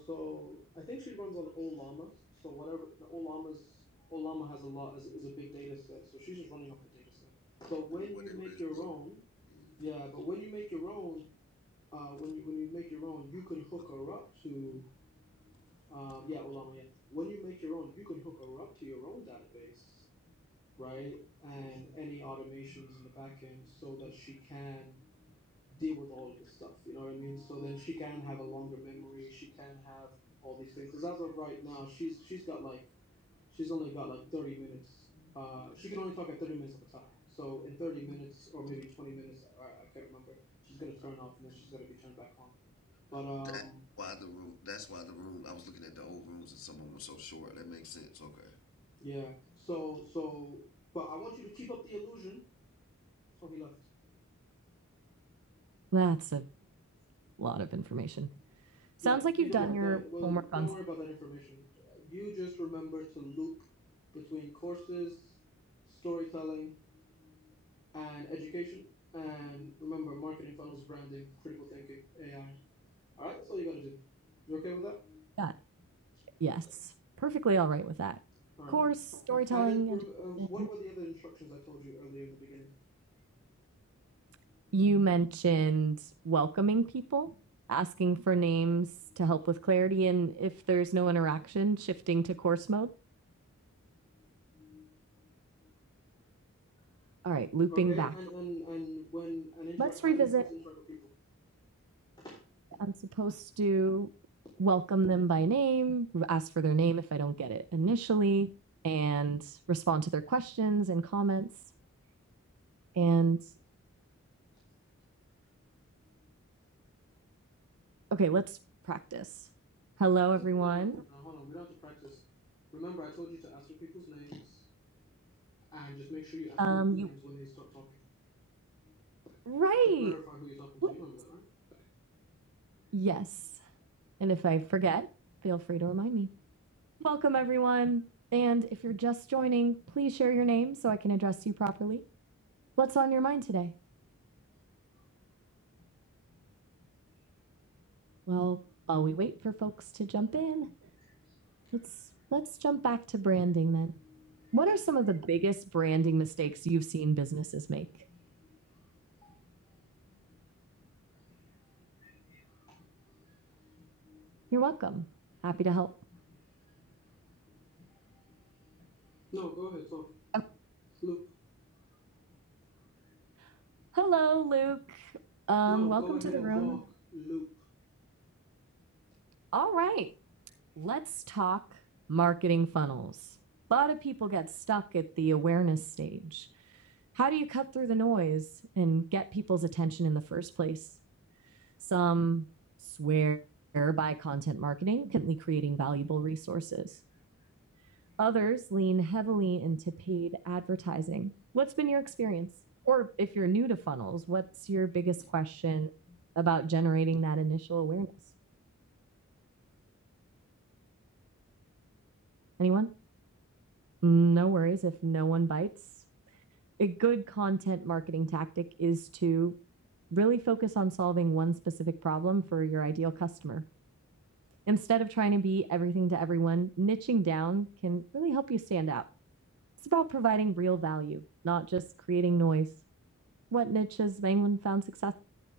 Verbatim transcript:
So I think she runs on Ollama. So whatever the Ollama's Ollama has a lot is, is a big data set. So she's just running off the data set. So when you make your own, yeah, but when you make your own, uh, when you when you make your own, you can hook her up to, uh, yeah, Ollama, yeah. When you make your own, you can hook her up to your own database, right? And any automations in the back end so that she can deal with all of this stuff, you know what I mean? So then she can have a longer memory, she can have all these things. Because as of right now, she's she's got like, she's only got like thirty minutes. Uh, she can only talk at thirty minutes at a time. So in thirty minutes, or maybe twenty minutes, I, I can't remember, she's gonna turn off and then she's gonna be turned back on. But um, that, why the room? That's why the room. I was looking at the old rooms and some of them were so short. That makes sense. Okay. Yeah. So so, but I want you to keep up the illusion. Oh, he left. That's a lot of information. Sounds yeah, like you've you done your well, homework on. Don't worry about that information. You just remember to loop between courses, storytelling, and education. And remember, marketing, funnels, branding, critical thinking, A I. All right, that's all you got to do. You okay with that? Yeah. Yes. Perfectly all right with that. Right. Course, storytelling. And, uh, what were the other instructions I told you earlier in the beginning? You mentioned welcoming people, asking for names to help with clarity, and if there's no interaction, shifting to course mode. All right, looping okay, back. And, and, and when an Let's revisit. I'm supposed to welcome them by name, ask for their name if I don't get it initially, and respond to their questions and comments. And okay, let's practice. Hello, everyone. No, hold on, we don't have to practice. Remember, I told you to ask for people's names, and just make sure you ask um, you... names when they start talking. Right. Verify who you're talking to. You remember that, right? Yes. And if I forget, feel free to remind me. Welcome, everyone. And if you're just joining, please share your name so I can address you properly. What's on your mind today? Well, while we wait for folks to jump in, let's let's jump back to branding then. What are some of the biggest branding mistakes you've seen businesses make? You're welcome. Happy to help. No, go ahead, talk. Oh. Luke. Hello, Luke. Um, no, welcome to the room. Luke. All right, let's talk marketing funnels. A lot of people get stuck at the awareness stage. How do you cut through the noise and get people's attention in the first place? Some swear by content marketing, creating valuable resources. Others lean heavily into paid advertising. What's been your experience? Or if you're new to funnels, what's your biggest question about generating that initial awareness? Anyone? No worries if no one bites. A good content marketing tactic is to really focus on solving one specific problem for your ideal customer. Instead of trying to be everything to everyone, niching down can really help you stand out. It's about providing real value, not just creating noise. What niche has anyone found successful?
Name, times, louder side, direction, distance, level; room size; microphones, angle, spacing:
voice 1, 0.0-7.3 7.6-9.2 9.6-11.3 11.9-14.9 15.4-15.5 15.9-20.0 20.8-25.0 25.7-32.8 33.5-40.3 40.6-42.5 43.1-43.8 46.1-46.2 49.0-50.6 50.9-52.4 53.4-53.7 54.0-54.1 54.7-54.8 59.0-63.5 64.1-65.3 65.9-66.8 67.2-67.5 67.9-72.6 73.2-73.9 74.5-75.4 78.6-78.8 79.5-82.7 84.7-84.8 94.5-94.9 97.7-101.1 102.1-102.4 103.3-103.4 120.3-122.2 122.7-124.7 125.7-128.2 129.3-129.4 130.0-131.4 131.7-131.8 145.8-145.9 146.3-146.4 151.0-152.2 154.0-154.7 157.8-164.5 165.3-165.5 166.3-170.1 171.0-171.3 171.8-171.9 172.7-173.2 175.7-176.8 177.1-177.5 182.1-182.2 198.1-198.2 206.1-206.2, left 1 dB, 20° left, 3.1 m, -44 dB
voice 2, 7.9-8.9 9.5-9.7 21.5-21.8 41.6-42.0 43.4-43.6 44.0-48.6, left 3 dB, 70° left, 2.2 m, -48 dB
voice 3, 55.9-56.5 57.4-58.3 59.1-60.7 75.4-75.5 76.4-76.9 77.2-78.2 78.7-80.0 80.4-80.7 84.7-87.3 87.7-88.9 89.2-92.9 97.2-98.1 99.8-100.5 102.8-104.1 104.6-108.5 108.8-111.5 113.0-113.4 118.1-118.6 118.9-119.3 120.0-121.0 126.6-127.1 129.5-130.2 130.8-130.9 132.9-133.3 134.2-135.1 135.4-136.3 137.0-138.0 138.3-142.0 142.8-143.7 148.3-148.6 148.9-150.7 152.3-153.9 154.5-157.9 164.5-165.1 165.4-165.9 173.4-173.5 173.9-175.1 175.5-176.8 179.5-180.1 180.8-181.8 182.1-183.3 183.7-186.5 187.1-188.5 188.8-190.9 191.9-192.5 192.8-193.4 193.7-197.0 198.2-202.5 202.9-205.9 206.4-208.1 212.6-212.9 214.0-215.7 216.8-219.5 220.1-223.6 224.7-229.0 229.9-231.8 232.1-232.7 233.5-235.1, right 5 dB, 80° right, 0.5 m, -29 dB
11.5 x 8.9 x 3.2 m
head